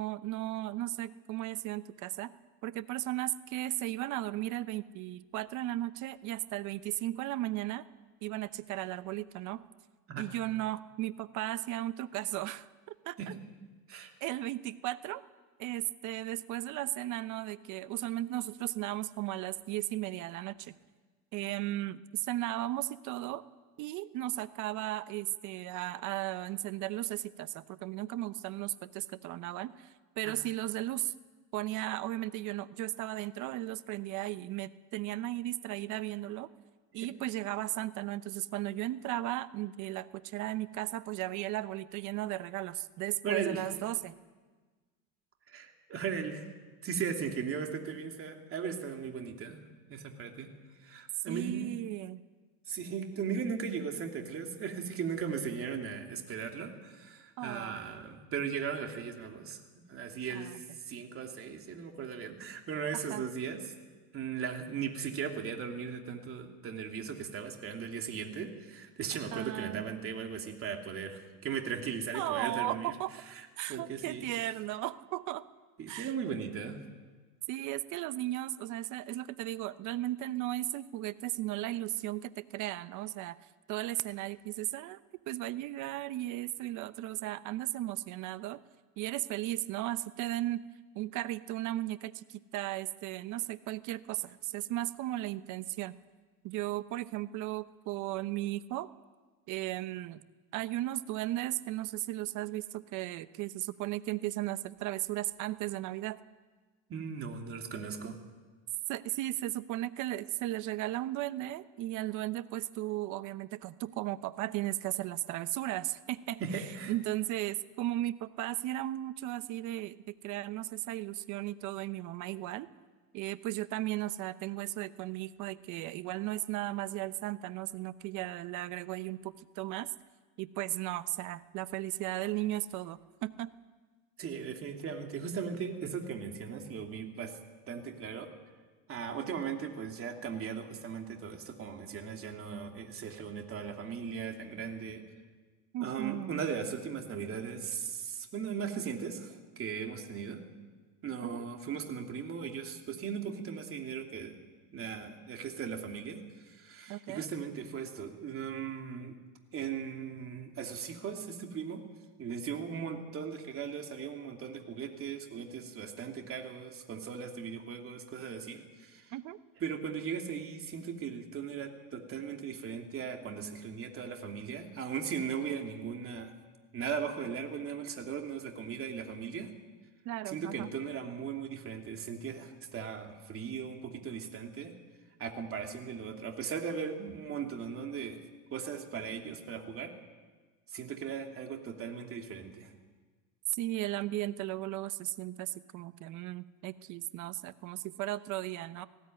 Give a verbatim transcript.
no, no sé cómo haya sido en tu casa, porque hay personas que se iban a dormir el veinticuatro en la noche y hasta el veinticinco en la mañana iban a checar al arbolito, ¿no? Y yo no, mi papá hacía un trucazo. El veinticuatro, este, después de la cena, ¿no? De que usualmente nosotros cenábamos como a las diez y media de la noche. Em, cenábamos y todo, y nos sacaba, este, a, a encender lucecitas, ¿ah? Porque a mí nunca me gustaron los cohetes que tronaban, pero sí los de luz. Ponía, obviamente yo no, yo estaba dentro, él los prendía y me tenían ahí distraída viéndolo. Y pues llegaba Santa, ¿no? Entonces cuando yo entraba de la cochera de mi casa, pues ya veía el arbolito lleno de regalos después de las Órale, doce. órale. Sí se las ingenió bastante bien. Esa, haber estado muy bonita esa parte. A mí, Sí. sí, conmigo nunca llegó Santa Claus, así que nunca me enseñaron a esperarlo. Oh. Ah, pero llegaron los Reyes Magos, así el Ah, ok. cinco o seis, ya no me acuerdo bien. Bueno, esos dos Ajá. días, mm, la- ni siquiera podía dormir de tanto tan nervioso que estaba esperando el día siguiente. De hecho, me acuerdo que le Ajá. daban té o algo así para poder, que me tranquilizara y poder dormir. Oh, Porque qué sí, tierno. sí, sí era muy bonita. Sí, es que los niños, o sea, esa- es lo que te digo, realmente no es el juguete, sino la ilusión que te crea, ¿no? O sea, todo el escenario que dices, ay, pues va a llegar y esto y lo otro, o sea, andas emocionado y eres feliz, ¿no? Así te den un carrito, una muñeca chiquita, este, no sé, cualquier cosa. O sea, es más como la intención. Yo, por ejemplo, con mi hijo, em, hay unos duendes que no sé si los has visto que, que se supone que empiezan a hacer travesuras antes de Navidad. Mm, No, no los conozco. Se- sí, se supone que le- se les regala un duende y al duende pues tú, obviamente con- tú como papá tienes que hacer las travesuras. Entonces, como mi papá sí era mucho así de, de crearnos esa ilusión y todo y mi mamá igual, eh, pues yo también, o sea, tengo eso de con mi hijo de que igual no es nada más ya el Santa, ¿no? Sino que ya le agrego ahí un poquito más y pues no, o sea, la felicidad del niño es todo. Sí, definitivamente. Justamente eso que mencionas lo vi bastante claro. Ah, últimamente pues ya ha cambiado justamente todo esto, como mencionas, ya no eh, se reúne toda la familia tan grande. Um, una de Ujú, las últimas navidades, bueno, más recientes que hemos tenido, no, fuimos con un primo, ellos pues tienen un poquito más de dinero que la- el resto de la familia. ok, Y justamente fue esto. Um, en- a sus hijos, este primo, les dio un montón de regalos, había un montón de juguetes, juguetes bastante caros, consolas de videojuegos, cosas así. ujú, Pero cuando llegas ahí, siento que el tono era totalmente diferente a cuando se reunía toda la familia, aun si no hubiera ninguna, nada abajo del árbol, nada más los adornos, la comida y la familia. claro, Siento que el ajá. tono era muy, muy diferente. Se sentía hasta frío, un poquito distante a comparación de lo otro. A pesar de haber un montón, ¿no?, de cosas para ellos, para jugar, siento que era algo totalmente diferente. Sí, el ambiente luego luego se siente así como que mm, X, ¿no? O sea, como si fuera otro día, ¿no?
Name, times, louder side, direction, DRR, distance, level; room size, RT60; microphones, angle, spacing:
voice 1, 0.0-2.3 2.6-7.9 8.2-9.6 10.2-13.2 14.2-15.2 15.6-20.7 21.3-23.4 23.8-29.9 30.2-31.1 31.5-36.5 36.9-44.1 51.3-52.2 57.4-57.8 60.3-60.8 62.9-63.2 69.3-69.8 72.1-73.1 73.6-75.4 75.9-76.1 77.5-83.4 83.7-85.0 85.3-88.6 89.0-90.7 90.9-96.0 96.4-98.9 99.5-100.2 100.5-106.2 108.9-116.4 116.9-120.0 120.2-122.7 123.1-129.9 130.4-133.5 145.7-146.5 151.2-151.4 156.9-157.3 169.1-169.4 180.0-180.7 193.5-198.9, right 15 dB, 50° right, 14 dB, 0.9 m, -36 dB
voice 2, 43.2-43.6 45.5-46.4 46.8-49.6 49.9-50.5 50.8-51.8 52.7-60.5 60.9-63.7 64.1-72.9 73.3-74.3 75.8-76.8 106.9-108.2 116.4-116.9 134.2-137.3 137.7-138.3 138.9-145.0 145.8-150.4 151.0-154.3 154.7-156.2 156.4-159.1 159.5-161.8 162.2-169.1 169.6-176.3 176.7-179.5 180.3-184.7 185.2-188.2 188.5-189.9 190.7-192.7, right 7 dB, 35° right, 3 dB, 2.7 m, -38 dB
19.0 x 16.0 x 9.2 m, 1.4 s
supercardioid pair, 130°, 38 cm